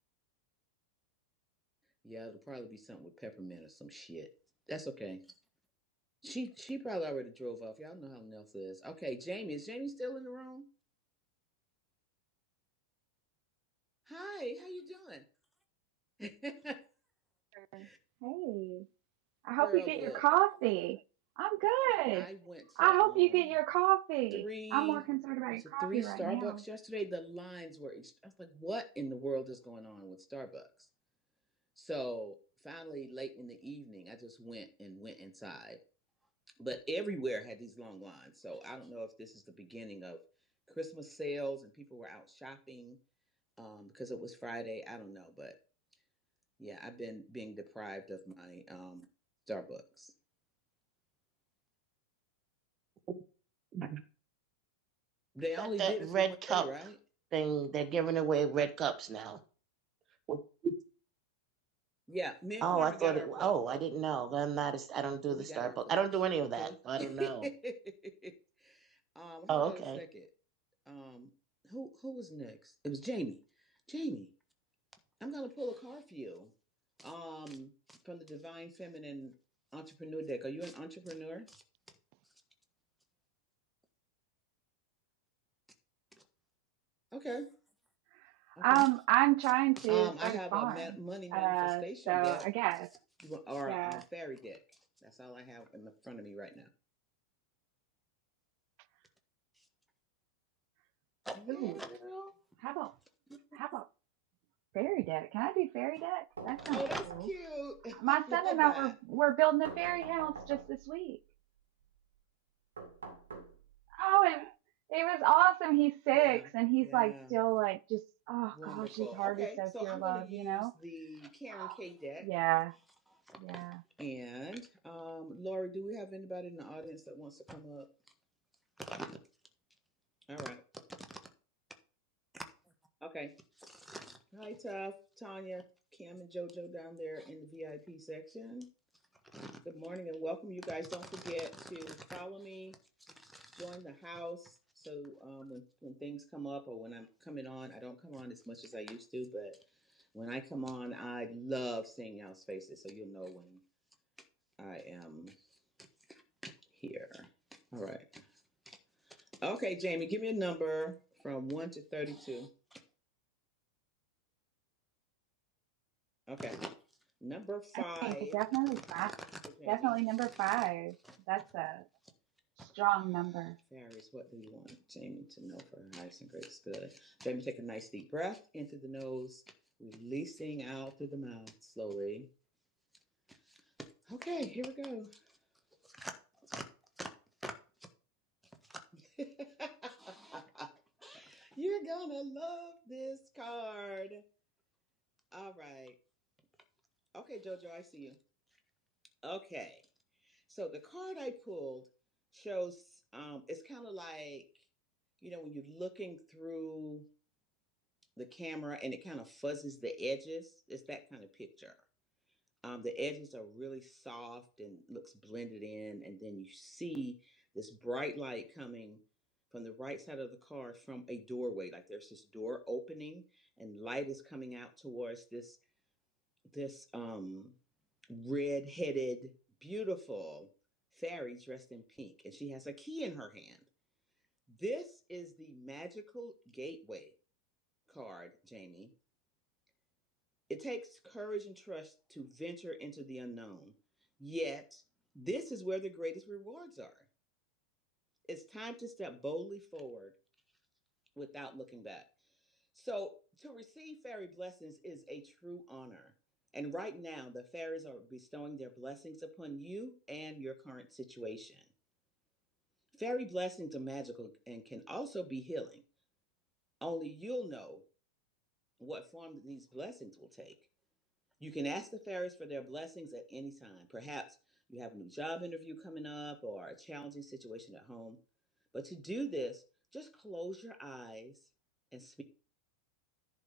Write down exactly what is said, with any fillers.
Yeah, it'll probably be something with peppermint or some shit. That's okay. She she probably already drove off. Y'all know how Nelsa is. Okay, Jamie. Is Jamie still in the room? Hi, how you doing? Hey. I hope Girl, you get your look. coffee. I'm good. I went to, I hope um, you get your coffee. Three, I'm more concerned about your coffee three right Starbucks now. Yesterday. The lines were, I was like, what in the world is going on with Starbucks? So finally, late in the evening, I just went and went inside. But everywhere had these long lines. So I don't know if this is the beginning of Christmas sales and people were out shopping um, because it was Friday. I don't know. But yeah, I've been being deprived of my um, Starbucks. They only that did it red day, cup right? thing. They're giving away red cups now. Yeah. Oh, I thought it. Oh, I didn't know. I'm not. A, I don't do the Starbucks. I don't do any of that. So I don't know. um, oh, okay. A second. Um, who who was next? It was Jamie. Jamie, I'm gonna pull a card for you. Um, from the Divine Feminine Entrepreneur deck. Are you an entrepreneur? Okay. Okay. Um, I'm trying to. Um, I have fun. a ma- money manifestation uh, so deck. I guess. Or yeah. a fairy deck. That's all I have in front of me right now. Ooh. How about how about fairy deck? Can I do fairy deck? That sounds oh, that's cool. cute. My son and I were, were building a fairy house just this week. Oh, and it was awesome. He's six, yeah, and he's yeah. like still like just oh Wonderful. gosh, it's hard okay, to so pure love, you know. The Karen K deck. Yeah, yeah. And um, Lori, do we have anybody in the audience that wants to come up? All right. Okay. Hi, Tough, Tanya, Kim, and JoJo down there in the V I P section. Good morning and welcome. You guys don't forget to follow me, join the house. So um, when, when things come up or when I'm coming on, I don't come on as much as I used to, but when I come on, I love seeing y'all's faces. So you'll know when I am here. All right. Okay, Jamie, give me a number from one to thirty-two. Okay. Number five. Definitely five. Okay. Definitely number five. That's a strong number. Fairies, what do you want Jamie to know for her highest and greatest good? Jamie, take a nice deep breath into the nose, releasing out through the mouth slowly. Okay, here we go. You're gonna love this card. All right. Okay, JoJo, I see you. Okay. So the card I pulled shows, um, it's kind of like, you know, when you're looking through the camera and it kind of fuzzes the edges. It's that kind of picture. Um, the edges are really soft and looks blended in. And then you see this bright light coming from the right side of the card from a doorway. Like there's this door opening and light is coming out towards this, this um, red-headed, beautiful fairy dressed in pink. And she has a key in her hand. This is the Magical Gateway card, Jamie. It takes courage and trust to venture into the unknown. Yet, this is where the greatest rewards are. It's time to step boldly forward without looking back. So, to receive fairy blessings is a true honor. And right now, the fairies are bestowing their blessings upon you and your current situation. Fairy blessings are magical and can also be healing. Only you'll know what form these blessings will take. You can ask the fairies for their blessings at any time. Perhaps you have a new job interview coming up or a challenging situation at home. But to do this, just close your eyes and speak.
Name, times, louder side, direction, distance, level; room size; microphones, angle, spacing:
voice 1, 2.0-4.3 4.7-5.2 6.2-10.7 14.1-15.2 16.2-16.8 17.7-18.0 19.6-20.2 22.1-23.5 24.3-25.0 25.5-30.7 31.8-32.3 32.6-35.8 36.6-40.2 40.7-43.0 43.6-45.6 46.6-49.1 49.5-50.1 55.3-56.9 62.1-63.8 65.3-66.0 66.6-68.3 68.6-70.3 70.9-71.3 71.6-73.4 73.9-74.3 75.2-76.5 77.0-79.3 79.7-81.6 87.1-87.5 88.6-88.9 89.8-92.4 93.2-94.6 95.0-96.7 101.2-102.3 103.3-103.4 103.7-103.8 106.6-108.9 116.2-116.4 116.8-117.3 118.5-122.2 123.3-123.6 124.0-127.9 128.8-129.1 130.3-130.6 131.0-131.2 132.3-132.4 133.0-133.3 133.6-135.6 135.9-138.7 139.3-142.8 143.1-149.6 150.1-153.6 154.6-155.3 156.1-158.3 158.7-158.8 159.1-162.8 166.3-166.7 167.2-168.6 169.0-169.1 169.4-170.0 170.3-170.7 172.6-172.7 173.7-179.4 179.8-182.3 183.3-185.2 185.9-186.1 186.4-186.6 187.0-187.1 187.4-187.5 188.7-190.7 191.0-194.2 195.3-195.9 197.1-198.2 199.2-199.8 200.5-201.8 202.3-202.8 203.1-204.4 205.2-207.0 208.2-211.7 212.6-219.0 219.5-223.2 223.6-225.6 226.5-227.5 228.1-229.3 229.6-230.5 231.0-233.6 234.5-237.1 237.9-238.9 240.5-243.7 244.2-244.8 245.1-246.9 248.3-250.1 251.2-252.0 252.8-253.1 253.4-256.1 256.5-261.6 262.9-265.8 266.8-267.8 268.8-270.5 271.4-274.2 274.7-278.2 278.7-279.6 279.9-281.3 281.9-282.2, right 1 dB, 5° right, 1.4 m, -43 dB
voice 2, 17.5-17.9 18.2-18.9 19.4-21.0 21.4-22.3 22.8-24.4 24.7-26.6 88.6-91.0 91.3-92.9 93.7-94.0 101.5-101.8 102.6-102.9 103.5-103.9 104.7-106.8 107.1-107.3 108.0-111.2 113.9-114.5 114.9-120.7 121.5-121.8 122.2-122.8 123.4-123.8 167.7-169.1 169.7-171.0 171.3-171.8 172.7-173.6, right 22 dB, 45° right, 0.3 m, -31 dB
voice 3, 55.6-56.6 57.3-59.4 60.3-60.7 62.6-67.4 69.5-70.0, right 7 dB, 30° right, 1.3 m, -33 dB
sound 1, 106.4-107.6 109.6-110.9 112.8-113.9, right 4 dB, 70° right, 2.0 m, -47 dB
10.5 x 4.9 x 5.2 m
figure-of-eight pair, 90°, 0 cm